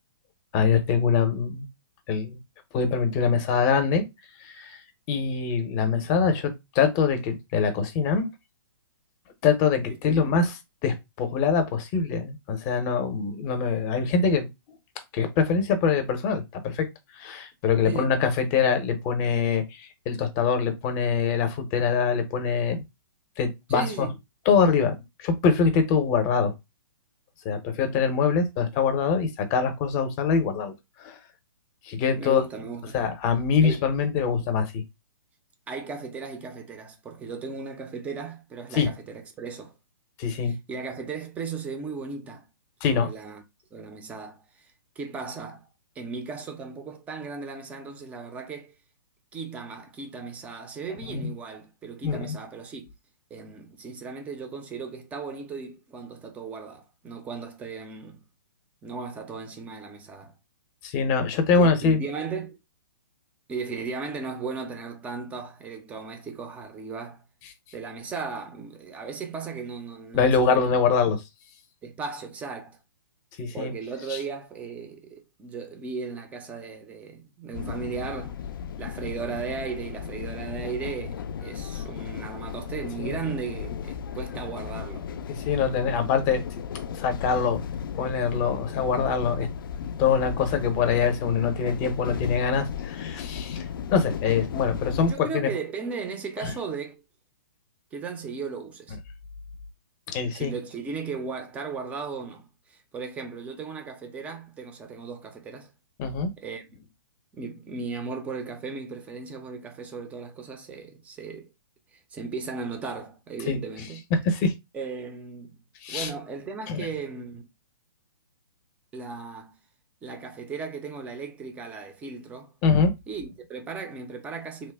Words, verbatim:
Ah, yo tengo una, el, pude permitir una mesada grande y la mesada yo trato de que, de la cocina, trato de que esté lo más despoblada posible. O sea, no, no me, hay gente que, que es preferencia por el personal, está perfecto, pero que le pone Ujú. una cafetera, le pone el tostador, le pone la frutera, le pone de Sí, sí, vasos, sí. todo arriba. Yo prefiero que esté todo guardado. O sea, prefiero tener muebles donde está guardado y sacar las cosas, usarlas y guardarlas. Que quede Me todo, gusta, me o gusta. sea, a mí Eh, visualmente me gusta más así. Hay cafeteras y cafeteras, porque yo tengo una cafetera, pero es la Sí, cafetera expreso. sí, sí. Y la cafetera expreso se ve muy bonita Sí, sobre no. la, sobre la mesada. ¿Qué pasa? En mi caso tampoco es tan grande la mesada, entonces la verdad que quita, ma- quita mesada. Se ve bien igual, pero quita Mm. mesada. Pero sí, em, sinceramente yo considero que está bonito y cuando está todo guardado, no cuando esté, em, no cuando está todo encima de la mesada. Sí, no. Yo Y tengo una así. definitivamente, y definitivamente no es bueno tener tantos electrodomésticos arriba de la mesada. A veces pasa que no, no, No hay no se lugar donde tiene guardarlos. espacio exacto. Sí, sí. Porque el otro día eh, yo vi en la casa de, de- de un familiar la freidora de aire y la freidora de aire es un armatoste muy Sí, grande que cuesta guardarlo. sí, sí, no tenés. Aparte, sí, sacarlo, ponerlo, o sea, guardarlo, es toda una cosa que por ahí a veces uno no tiene tiempo, no tiene ganas. No sé, es, bueno, pero son Yo creo que cuestiones. depende en ese caso de qué tan seguido lo uses. Eh, Si, sí, lo- si tiene que gua- estar guardado o no. Por ejemplo, yo tengo una cafetera, tengo, o sea, tengo dos cafeteras. ujú, Eh, mi, mi amor por el café, mi preferencia por el café sobre todas las cosas se, se, se empiezan a notar, sí, evidentemente. sí. Eh, bueno, el tema es que mm, la, la cafetera que tengo, la eléctrica, la de filtro, Ujú. y te prepara, me prepara casi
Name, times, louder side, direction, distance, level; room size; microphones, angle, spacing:
voice 1, 0.5-1.7 2.1-2.4 2.7-4.0 4.4-4.8 5.1-8.3 9.4-10.5 10.8-14.5 15.1-16.9 17.1-22.8 23.4-24.1 24.5-26.5 27.4-30.7 31.0-31.2 31.9-32.4 32.9-34.8 38.7-38.9 40.2-40.5 42.8-43.1 51.1-51.3 52.0-52.3 60.8-62.0 70.1-71.2 73.4-73.7 74.1-74.2 83.0-83.2 85.3-86.5 86.9-87.6 88.0-89.5 90.0-93.6 93.9-95.5 96.4-96.5 100.1-100.5 106.0-106.3 113.5-113.6 114.2-114.5 115.8-116.1 116.7-116.9 122.6-122.9, left 5 dB, 25° left, 0.6 m, -24 dB
voice 2, 10.1-10.4 17.8-18.1 23.7-24.2 32.2-33.0 33.6-33.9 35.7-39.7 40.4-42.5 42.9-43.4 43.7-45.7 46.0-48.7 49.3-52.9 53.3-58.2 58.8-60.3 61.5-62.6 63.5-67.2 67.7-70.7 71.8-72.8 73.5-78.4 78.8-85.1 95.0-97.0 97.9-99.0 100.3-105.7 106.4-106.6 107.3-111.5 111.9-114.0 114.7-115.6 115.9-117.4 118.9-119.6 120.0-122.5 123.1-124.7, right 5 dB, 10° right, 0.5 m, -36 dB
sound 1, 77.5-95.2, left 7 dB, 60° left, 0.4 m, -35 dB
3.0 x 2.1 x 3.3 m
hypercardioid pair, 150°, 13 cm